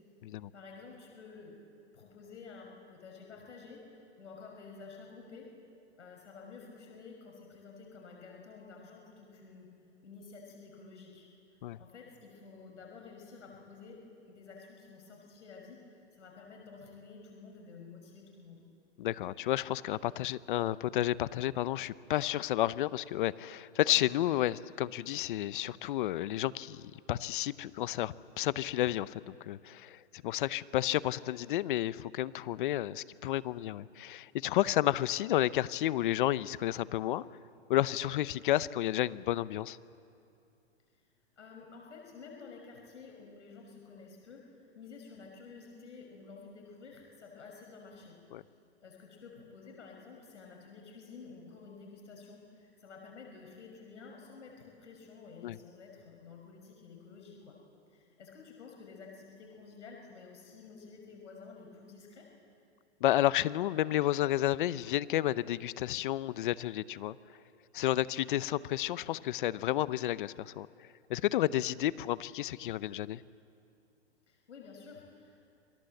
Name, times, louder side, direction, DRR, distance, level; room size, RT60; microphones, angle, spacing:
voice 1, 0.5-1.6 1.9-5.5 6.0-9.7 10.0-11.3 11.8-18.7 41.4-48.2 48.8-57.6 57.9-62.3 74.3-75.5, left 4 dB, 90° left, 0 dB, 5.9 m, -51 dB
voice 2, 19.0-37.2 37.7-39.8 48.3-48.4 55.4-55.6 63.0-67.2 67.7-70.7 71.1-73.2, left 14 dB, 45° left, 17 dB, 0.7 m, -31 dB
28.5 x 22.5 x 7.9 m, 2.6 s
hypercardioid pair, 150°, 35 cm